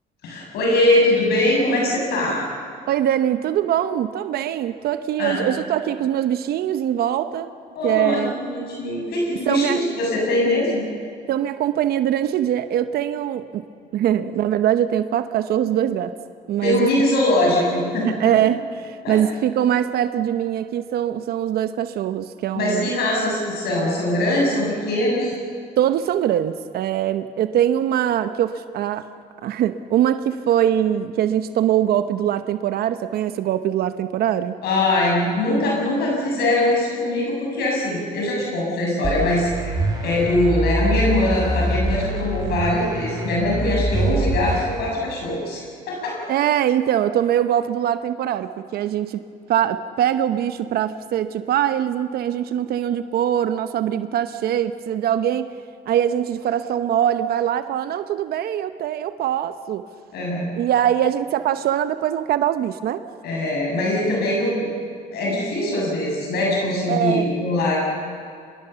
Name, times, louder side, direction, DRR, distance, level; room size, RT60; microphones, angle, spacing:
voice 1, 0.2-2.4 5.2-5.5 7.8-10.8 16.6-18.2 19.0-19.2 22.5-25.3 34.6-39.8 40.0-45.6 45.9-46.3 60.1-60.5 63.2-64.7 65.1-67.8, left 1 dB, 70° left, -2 dB, 7.0 m, -22 dB
voice 2, 2.9-7.5 7.8-8.3 9.5-9.8 11.3-13.6 13.9-16.1 16.5-16.9 18.0-22.9 25.8-29.1 29.4-34.5 46.3-49.2 49.5-55.6 55.9-59.8 60.6-63.0 66.9-67.3, right 10 dB, 70° right, 11 dB, 0.9 m, -22 dB
sound 1, 39.0-44.6, right 1 dB, 20° right, 4.4 m, -24 dB
25.0 x 22.5 x 7.0 m, 2.3 s
cardioid pair, 110°, 17 cm